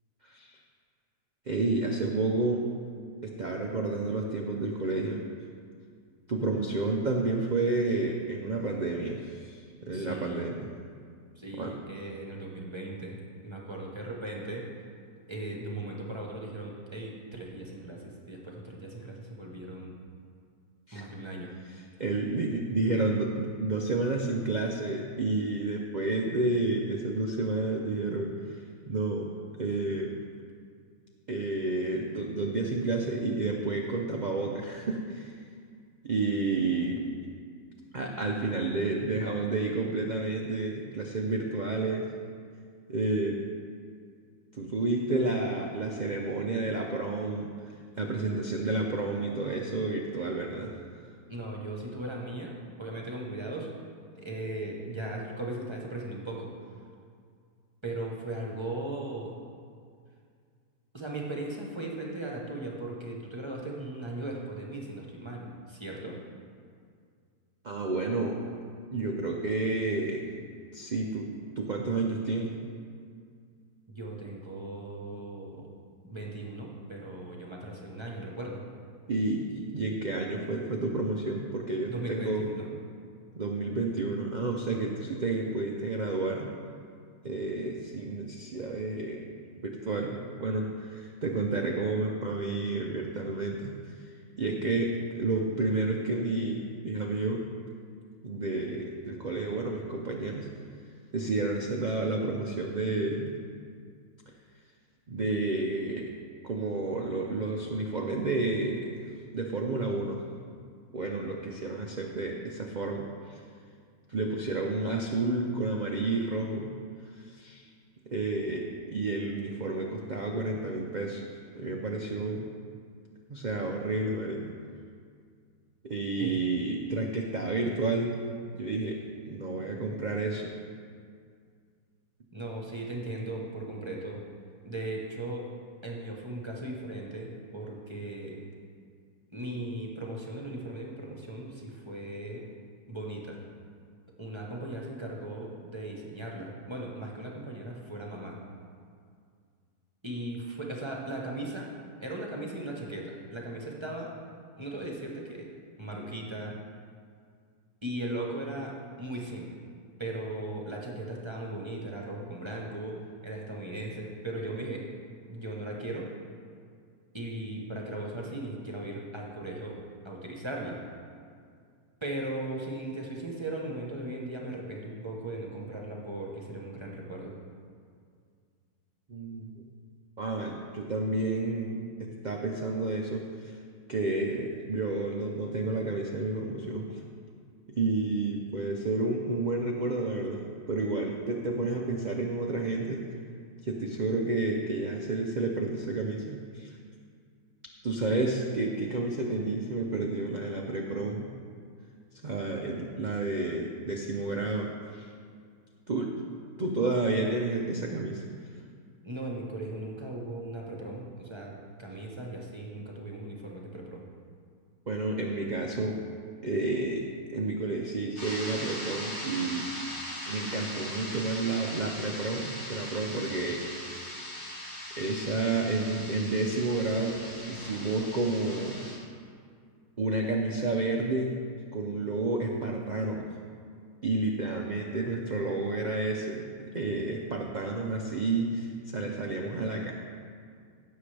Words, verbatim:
Hey, hace poco estaba recordando los tiempos del colegio. Tu promoción también fue en una pandemia, en la Sí, pandemia. sí, Juan. porque en el dos mil veinte me acuerdo que de repente, eh, de un momento para otro dijeron, hey, tres días sin clases, y después los tres días sin clases se volvieron más de un año. Él, di- dijeron do- dos semanas sin clase y después de esas dos semanas dijeron, no, eh, eh, do- dos días sin clase y, y después con tapabocas. Y a- al final de- dejamos de ir completamente, clases virtuales. Eh, Tú tuviste la, la ceremonia de la prom, la presentación de la prom y todo eso virtual, ¿verdad? No, yo sí tuve la mía, obviamente con cuidados, eh, ya el COVID se está desapareciendo un poco, pero fue algo, o sea, mi experiencia fue diferente a la tuya, porque tú te graduaste un año después de mí, si no estoy mal, ¿cierto? Ah, bueno, yo creo que sí, ¿tú, tú cuántos años tienes? Yo tengo veintiuno, pero yo me atrasé un año, recuerda. ¿Y, y en qué año fue, fue tu promoción? Porque yo dos mil tengo veintiuno. dos mil veintiuno. Ah, o sea que tú sí te pudiste graduar eh, sin necesidad de virtual. Bueno, te contaré cómo me fue a mí virtualmente. Y es que lo primero es que mi, mis amigos de, del colegio, bueno, mis compañeros, decidieron hacer la, la promoción de, de como lo- los uniformes de, de Fórmula uno. Bueno, los quisieron hacer de esa forma. Le pusieron un azul con amarillo y rojo, eh, y el uniforme costaba cuarenta mil pesos. A mí me pareció, o sea, horrible, marica. Eh, Y tras que estaba virtual, yo dije, no voy a comprar eso. no, sí, te entiendo por completo. De hecho, el mío fue un caso diferente porque mi promoción, el uniforme de mi promoción sí fue bonita. Una compañera se encargó de diseñarla. Bueno, más que una compañera, fue la mamá. Y fue, o sea, la camisa era una camisa y una chaqueta. La camisa estaba, no te voy a decir de qué, maluquita, y el logo era muy simple. Pero la chaqueta estaba muy bonita, era rojo con blanco, era estadounidense. Pero yo me dije, yo no la quiero. Y para que la voy a usar si ni siquiera voy a ir al colegio a utilizarla. Pero si te soy sincero, al momento de hoy en día me arrepiento un poco de no comprarla porque sería un gran recuerdo. Mm. Ah, yo también estaba pensando eso, que yo no, no tengo la camisa de mi promoción y puede ser un, un buen recuerdo, la verdad. Pero igual te, te pones a pensar en otra gente que estoy seguro que, que ya se, le- se le perdió esa camisa. ¿Tú sabes qué, qué camisa tenía y se me perdió? La de la pre-prom, o sea, el- la de décimo grado. Tú, tú todavía tienes esa camisa. No, en mi colegio nunca hubo una preprom, o sea, camisas y así, nunca tuvimos uniformes de preprom. Bueno, en mi caso, eh, en mi colegio sí, sí había una pre-prom y me encantó mucho más la, la pre-prom que la prom porque esa en, en décimo grado hicimos como una camisa verde con un logo espartano y literalmente nuestro logo era ese, eh, espartanos así, sale, salíamos a la calle.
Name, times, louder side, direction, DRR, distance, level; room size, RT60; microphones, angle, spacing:
voice 1, 0.2-0.6 1.5-2.6 3.2-5.2 6.3-10.7 11.5-11.7 20.9-21.0 21.7-30.1 31.3-35.4 36.0-37.0 37.9-42.1 42.9-43.4 44.5-50.8 67.6-68.4 68.9-70.3 70.7-72.6 79.1-82.5 83.3-86.5 87.2-89.2 89.6-97.4 98.2-100.5 101.1-103.4 105.1-106.1 106.4-109.1 109.3-110.2 110.9-113.4 114.1-116.7 117.1-117.7 118.1-121.3 121.5-122.5 123.3-124.5 125.8-128.2 128.5-129.0 129.3-130.6 179.1-179.5 180.2-183.6 183.9-187.0 187.7-193.0 193.6-196.8 197.8-201.3 202.2-205.1 205.9-206.1 206.6-208.2 214.9-216.0 216.4-217.1 217.3-219.7 220.3-223.6 225.0-228.9 230.0-231.3 231.7-233.3 234.0-239.9, right 3 dB, 65° right, 0 dB, 0.4 m, -30 dB
voice 2, 9.9-10.4 11.3-14.7 15.3-19.9 20.9-21.5 51.3-52.5 52.8-53.7 54.1-56.5 57.8-59.4 60.9-66.2 73.9-75.7 76.0-78.6 81.9-82.7 126.2-126.4 132.3-134.2 134.6-135.5 135.8-138.4 139.3-142.4 142.9-143.4 144.2-148.4 150.0-151.7 152.0-154.1 154.6-155.5 155.8-156.6 157.8-159.6 160.0-163.0 163.2-164.9 165.3-166.1 167.1-169.8 170.0-170.8 172.0-177.4 209.0-214.1, right 1 dB, 20° right, -1 dB, 0.9 m, -38 dB
sound 1, 218.2-228.9, left 1 dB, 70° left, 3.5 m, -40 dB
15.5 x 6.8 x 3.3 m, 2.1 s
omnidirectional pair, 1.7 m